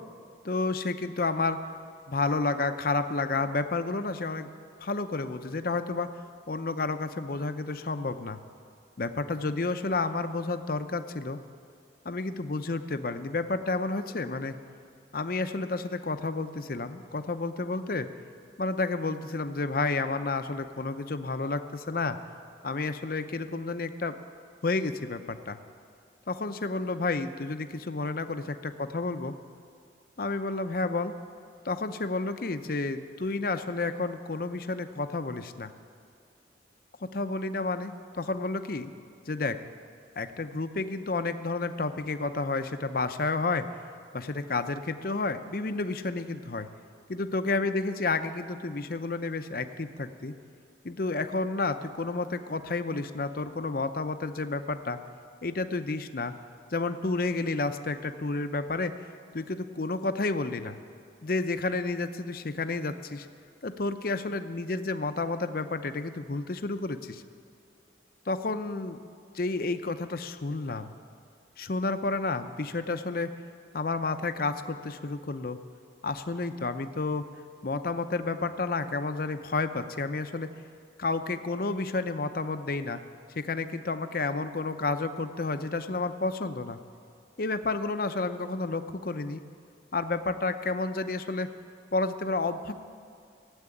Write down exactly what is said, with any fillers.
তো সে কিন্তু আমার ভালো লাগা, খারাপ লাগা ব্যাপারগুলো না সে অনেক ভালো করে বোঝে। যেটা হয়তোবা অন্য কারো কাছে বোঝা কিন্তু সম্ভব না। ব্যাপারটা যদিও আসলে আমার বোঝার দরকার ছিল, আমি কিন্তু বুঝে উঠতে পারিনি। ব্যাপারটা এমন হয়েছে মানে আমি আসলে তার সাথে কথা বলতেছিলাম। কথা বলতে, বলতে মানে তাকে বলতেছিলাম যে, "ভাই আমার না আসলে কোনো কিছু ভালো লাগতেছে না। আমি আসলে কিরকম জানি একটা হয়ে গেছি ব্যাপারটা।" তখন সে বলল, "ভাই তুই যদি কিছু মনে না করিস একটা কথা বলবো?" আমি বললাম, "হ্যাঁ বল।" তখন সে বলল কি যে, "তুই না আসলে এখন কোনো বিষয় নিয়ে কথা বলিস না।" কথা বলি না মানে? তখন বলল কি যে, "দেখ একটা গ্রুপে কিন্তু অনেক ধরনের টপিকে কথা হয়, সেটা বাসায়ও হয় বা সেটা কাজের ক্ষেত্রেও হয়, বিভিন্ন বিষয় নিয়ে কিন্তু হয়। কিন্তু তোকে আমি দেখেছি আগে কিন্তু তুই বিষয়গুলো নিয়ে বেশ অ্যাক্টিভ থাকতি। কিন্তু এখন না তুই কোনো মতে কথাই বলিস না। তোর কোনো মতামতের যে ব্যাপারটা এইটা তুই দিস না। যেমন ট্যুরে গেলি লাস্টে একটা ট্যুরের ব্যাপারে তুই কিন্তু কোনো কথাই বললি না। যে যেখানে নিয়ে যাচ্ছিস তুই সেখানেই যাচ্ছিস। তা তোর কি আসলে নিজের যে মতামতের ব্যাপারটা এটা কি তুই ভুলতে শুরু করেছিস?" তখন যেই এই কথাটা শুনলাম, শোনার পরে না বিষয়টা আসলে আমার মাথায় কাজ করতে শুরু করলো। আসলেই তো আমি তো মতামতের ব্যাপারটা না কেমন জানি ভয় পাচ্ছি। আমি আসলে কাউকে কোনো বিষয় নিয়ে মতামত দেই না। সেখানে কিন্তু আমাকে এমন কোনো কাজও করতে হয় যেটা আসলে আমার পছন্দ না। এই ব্যাপারগুলো না আসলে আমি কখনো লক্ষ্য করিনি। আর ব্যাপারটা কেমন জানি আসলে বলা যেতে পারে অভ্যা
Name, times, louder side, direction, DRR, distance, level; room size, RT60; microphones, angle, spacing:
voice 1, 0.4-1.6 2.1-4.5 4.8-6.1 6.5-8.4 9.0-11.4 12.1-14.6 15.1-18.1 18.6-22.2 22.6-24.1 24.6-25.6 26.3-29.3 30.2-31.2 31.6-35.7 37.0-38.9 39.3-39.6 40.2-43.7 44.1-46.7 47.1-50.3 50.8-55.0 55.4-56.3 56.7-59.0 59.3-60.8 61.2-63.3 63.6-67.2 68.3-69.0 69.3-70.9 71.6-73.4 73.7-75.6 76.0-77.3 77.6-80.5 81.0-83.0 83.4-86.8 87.4-89.4 89.9-91.5 91.9-92.7, left 3 dB, 50° left, 9 dB, 0.6 m, -30 dB
16.0 x 8.1 x 9.8 m, 2.2 s
head